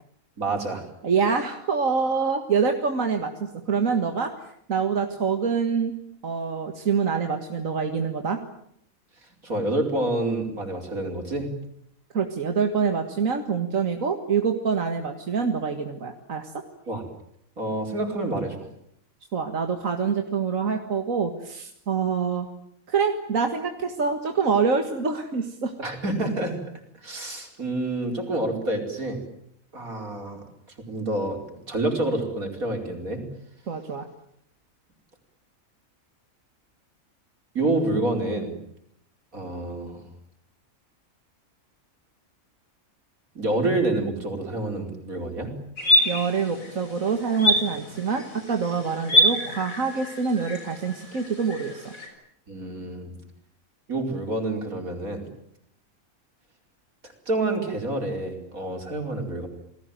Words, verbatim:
맞아. 야호! 여덟 번 만에 맞췄어. 그러면 너가 나보다 적은 어, 질문 안에 맞추면 너가 이기는 거다. 좋아, 여덟 번 만에 맞춰야 되는 거지? 그렇지. 여덟 번에 맞추면 동점이고 일곱 번 안에 맞추면 너가 이기는 거야. 알았어? 좋아. 어, 생각하면 말해줘. 좋아. 나도 가전제품으로 할 거고 어, 그래. 나 생각했어. 조금 어려울 수도 있어. 음, 조금 어렵다 했지? 아, 조금 더 전력적으로 접근할 필요가 있겠네. 좋아, 좋아. 요 물건은 어, 열을 내는 목적으로 사용하는 물건이야? 열을 목적으로 사용하진 않지만 아까 너가 말한 대로 과하게 쓰면 열을 발생시킬지도 모르겠어. 음, 요 물건은 그러면은 특정한 계절에 어, 사용하는 물건.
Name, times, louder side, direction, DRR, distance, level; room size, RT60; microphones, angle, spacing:
voice 1, 0.4-0.8 9.4-11.5 16.9-17.0 17.6-18.7 25.8-26.6 27.0-29.2 29.7-30.4 30.9-31.4 31.7-33.2 37.6-38.5 39.3-40.0 43.4-45.5 52.5-53.2 53.9-55.2 57.0-59.5, right 2 dB, 90° right, 3 dB, 5.3 m, -28 dB
voice 2, 1.0-3.3 3.7-4.3 4.7-6.0 6.2-8.4 12.1-16.5 19.3-22.5 22.9-25.9 33.7-34.1 46.1-51.9, right 5 dB, 70° right, 5 dB, 2.2 m, -25 dB
sound 1, 45.8-52.1, left 1 dB, 75° left, 6.7 m, -26 dB
29.5 x 19.5 x 9.2 m, 0.72 s
omnidirectional pair, 1.4 m